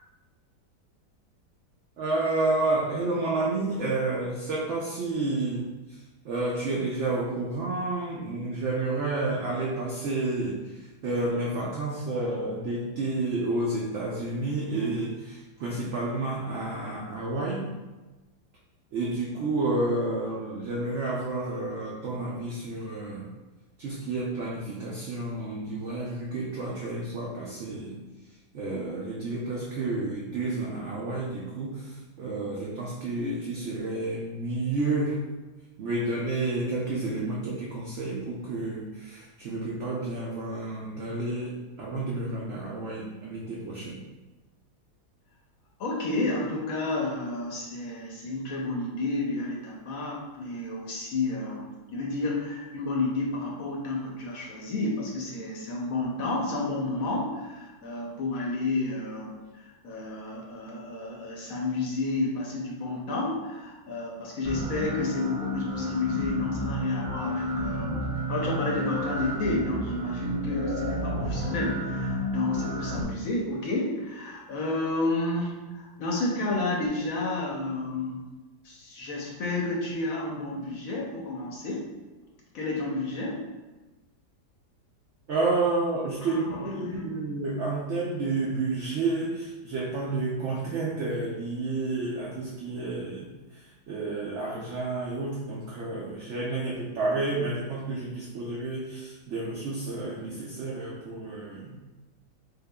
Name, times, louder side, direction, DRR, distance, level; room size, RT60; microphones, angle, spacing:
voice 1, 2.0-5.7 6.2-17.7 18.9-23.3 23.8-28.0 28.5-35.2 35.8-44.0 85.3-101.8, right 2 dB, 80° right, -3 dB, 0.6 m, -30 dB
voice 2, 45.8-78.3 78.6-81.9 82.5-83.4 86.2-87.3, left 2 dB, 65° left, -2 dB, 0.9 m, -31 dB
sound 1, 64.4-73.0, equal, 60° right, 0.9 m, -31 dB
3.8 x 3.5 x 2.2 m, 1.2 s
omnidirectional pair, 1.8 m